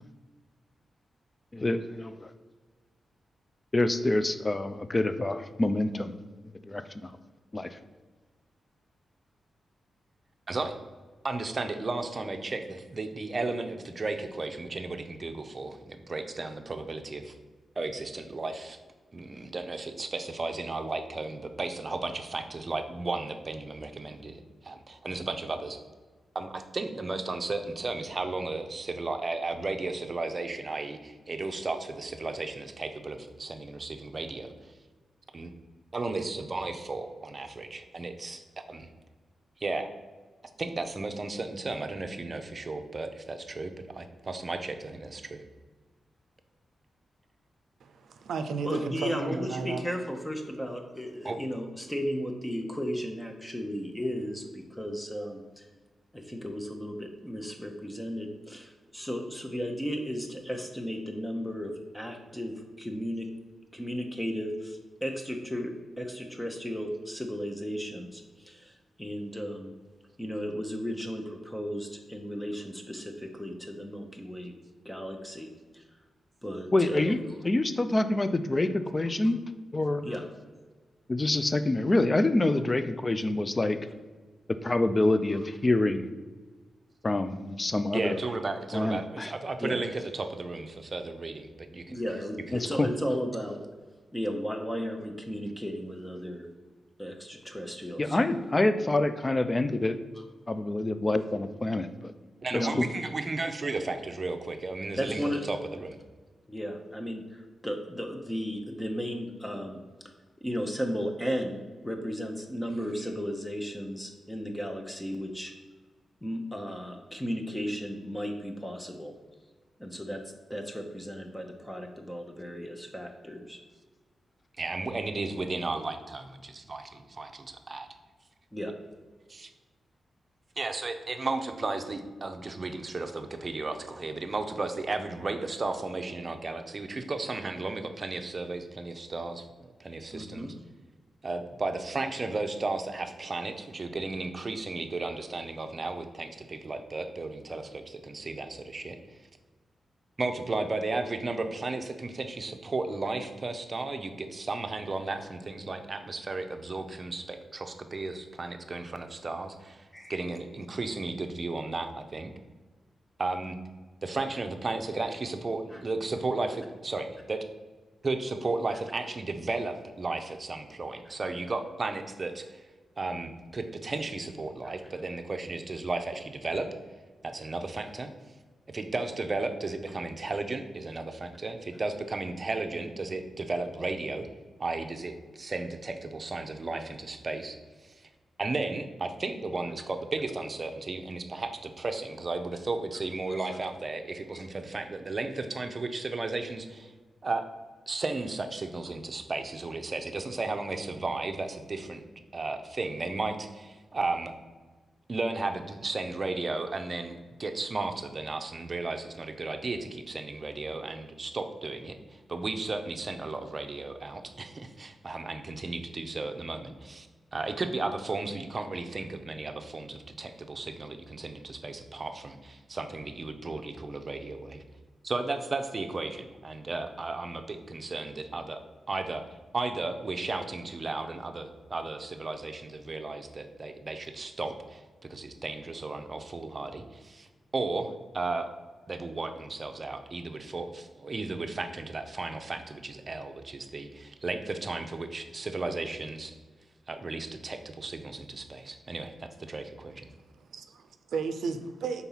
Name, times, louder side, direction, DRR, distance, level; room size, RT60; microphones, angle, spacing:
voice 1, 1.5-2.3 3.7-6.1 6.7-7.1 7.5-7.8 76.7-77.2 77.4-79.4 79.7-80.1 81.1-83.8 84.6-86.1 87.0-88.2 88.7-89.3 92.5-92.9 98.0-100.0 100.5-102.1 102.5-102.9, left 2 dB, 25° left, 11 dB, 0.4 m, -26 dB
voice 2, 11.2-17.4 17.8-18.8 19.1-25.8 26.3-34.7 35.3-35.5 35.9-38.9 39.6-39.9 40.6-45.4 51.2-51.4 87.9-92.0 102.4-105.2 105.5-106.0 124.6-127.9 129.3-129.5 130.6-140.5 141.2-149.0 150.2-162.3 163.2-163.5 164.0-167.5 168.0-172.6 173.0-176.7 177.2-178.1 178.7-184.3 184.6-187.6 187.8-188.1 188.4-196.9 197.2-197.5 197.9-202.0 202.3-204.3 205.1-224.6 225.0-229.3 229.5-237.3 237.5-238.5 238.9-246.3 246.9-250.1, right 3 dB, 40° right, 7 dB, 0.6 m, -34 dB
voice 3, 47.8-49.8 250.4-252.1, right 5 dB, 85° right, 8 dB, 0.5 m, -34 dB
voice 4, 48.6-55.7 56.1-63.3 63.7-69.7 70.2-74.5 74.8-75.8 76.4-77.2 80.0-80.3 89.6-89.8 91.9-93.6 94.1-96.5 97.0-98.2 102.5-102.9 105.0-105.5 106.5-110.1 110.4-115.5 116.2-119.1 119.8-123.6 128.5-128.7 140.1-140.5 159.9-160.1 165.7-165.8 168.7-168.8 174.6-174.7 193.3-193.6 194.3-194.4, equal, 10° left, 3 dB, 0.8 m, -35 dB
4.4 x 4.0 x 5.6 m, 1.4 s
cardioid pair, 80°, 0 cm